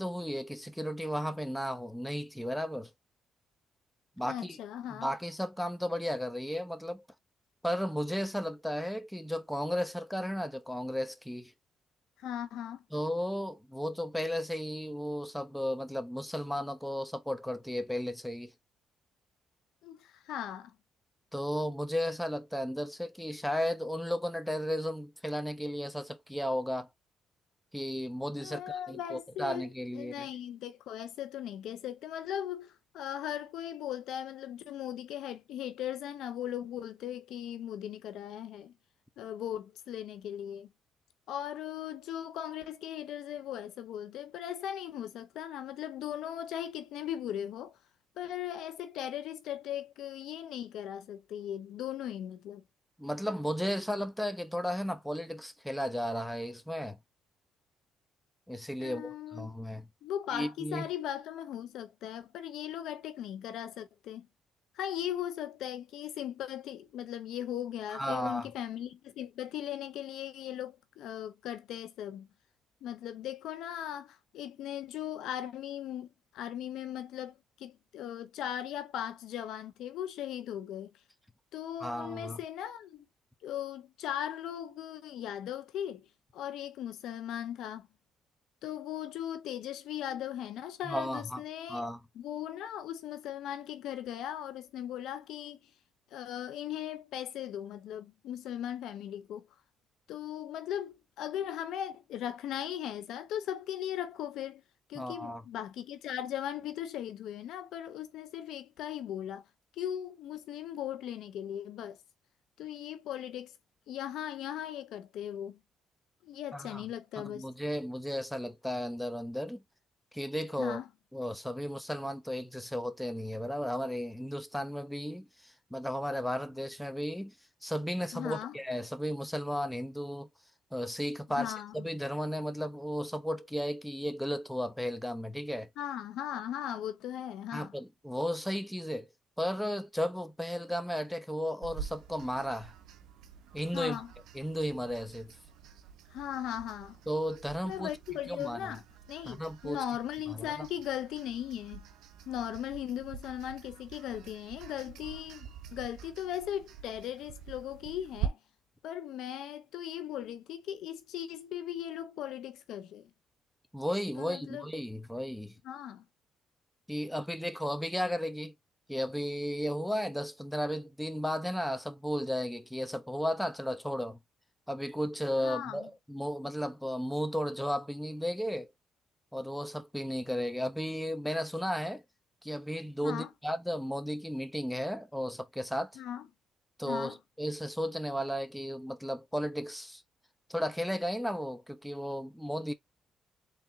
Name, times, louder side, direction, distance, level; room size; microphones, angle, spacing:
voice 1, 0.0-2.9 4.2-4.6 4.9-7.0 7.6-11.5 12.9-18.5 21.3-26.9 27.7-30.3 53.0-57.0 58.5-59.9 60.3-60.9 67.9-68.5 81.8-82.4 90.8-91.4 91.7-92.0 105.0-105.4 116.5-116.8 117.2-119.6 120.1-120.8 121.1-127.3 127.6-130.3 130.7-135.7 137.5-139.1 139.4-142.7 143.5-144.0 144.3-145.3 147.1-147.9 148.3-148.8 149.2-149.8 150.3-150.7 163.7-165.5 166.9-168.5 168.9-174.2 174.7-178.7 179.3-182.0 182.4-185.9 186.8-190.0 190.5-192.7, equal, 5° left, 0.9 m, -34 dB
voice 2, 4.2-5.1 12.2-12.8 19.8-20.7 28.4-38.7 39.2-40.7 41.3-47.8 48.2-52.6 58.8-59.5 60.0-64.3 64.7-72.3 72.8-76.1 76.3-80.9 81.5-83.1 83.4-86.1 86.3-87.9 88.6-91.9 92.1-95.6 96.1-99.5 100.1-104.6 104.9-109.4 109.7-112.0 112.6-113.5 113.9-115.6 116.2-117.5 120.6-120.9 128.1-128.5 131.4-131.7 135.8-137.7 143.7-144.1 146.1-147.0 147.6-148.8 149.1-151.9 152.3-158.4 158.8-163.1 164.2-164.7 165.6-166.0 175.4-175.9 183.0-183.3 186.0-186.3 186.9-187.2, left 10 dB, 85° left, 0.7 m, -38 dB
sound 1, 141.6-158.3, right 8 dB, 85° right, 0.8 m, -45 dB
4.2 x 3.5 x 2.8 m
cardioid pair, 90°, 0 cm